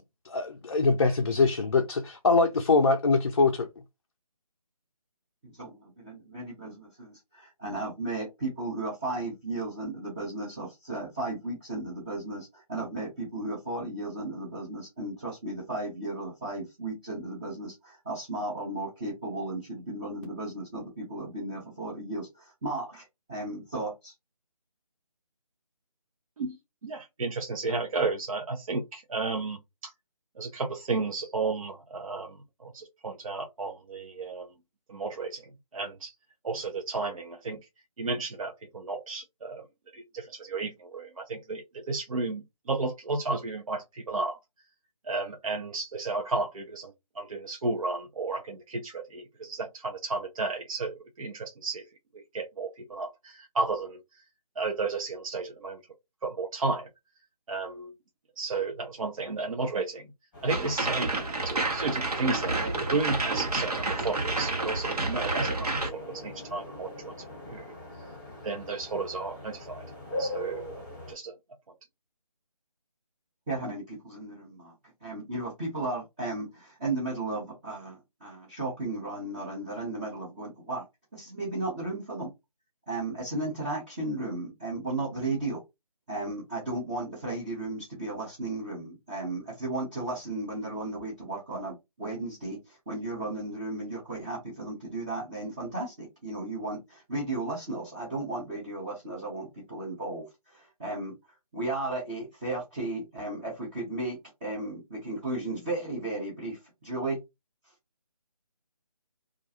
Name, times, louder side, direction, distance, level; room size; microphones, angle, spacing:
voice 1, 0.2-3.7, left 3 dB, 45° left, 0.4 m, -23 dB
voice 2, 5.4-24.1 73.5-74.7 75.0-80.8 81.1-82.3 82.9-85.6 86.1-101.1 101.5-107.2, right 2 dB, 15° right, 0.6 m, -35 dB
voice 3, 26.8-29.9 30.4-34.5 34.9-36.1 36.4-37.6 38.0-39.7 39.9-44.4 45.0-51.8 52.1-54.2 54.6-55.8 56.2-56.9 57.5-57.9 58.4-60.1 60.4-61.1 61.4-67.2 67.5-67.6 67.9-68.0 68.4-69.8 70.2-70.7 71.1-71.3, right 3 dB, 65° right, 0.6 m, -33 dB
sound 1, 60.3-71.1, equal, 10° left, 1.0 m, -41 dB
sound 2, 60.5-65.9, right 3 dB, 80° right, 1.0 m, -29 dB
2.4 x 2.2 x 2.7 m
figure-of-eight pair, 155°, 19 cm